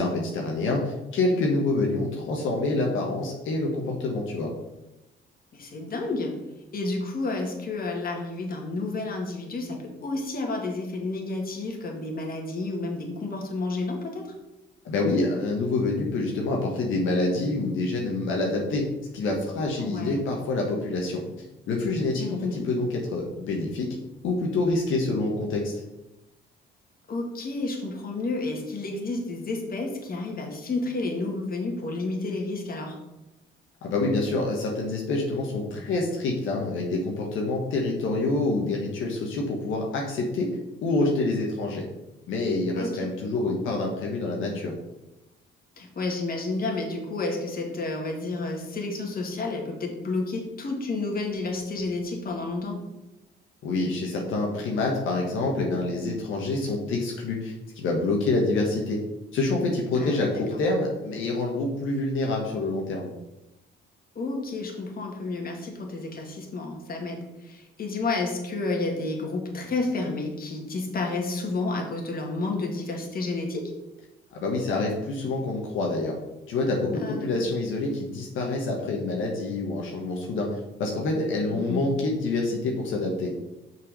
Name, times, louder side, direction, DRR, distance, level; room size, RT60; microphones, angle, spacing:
voice 1, 0.0-4.5 14.8-18.8 19.1-21.2 21.7-23.9 24.2-25.8 33.8-40.5 40.8-41.8 42.3-44.7 53.6-59.0 59.3-63.1 74.3-76.1 76.5-80.5 80.8-83.3, left 2 dB, 80° left, 0 dB, 1.3 m, -27 dB
voice 2, 5.5-6.3 6.7-14.3 19.8-20.2 22.2-22.7 27.1-33.0 42.8-43.0 43.4-43.6 45.8-52.8 60.0-60.6 64.2-73.6 77.0-77.5 81.5-81.9, left 3 dB, 50° left, 1 dB, 1.9 m, -31 dB
6.1 x 4.6 x 6.2 m, 0.98 s
cardioid pair, 90°, 20 cm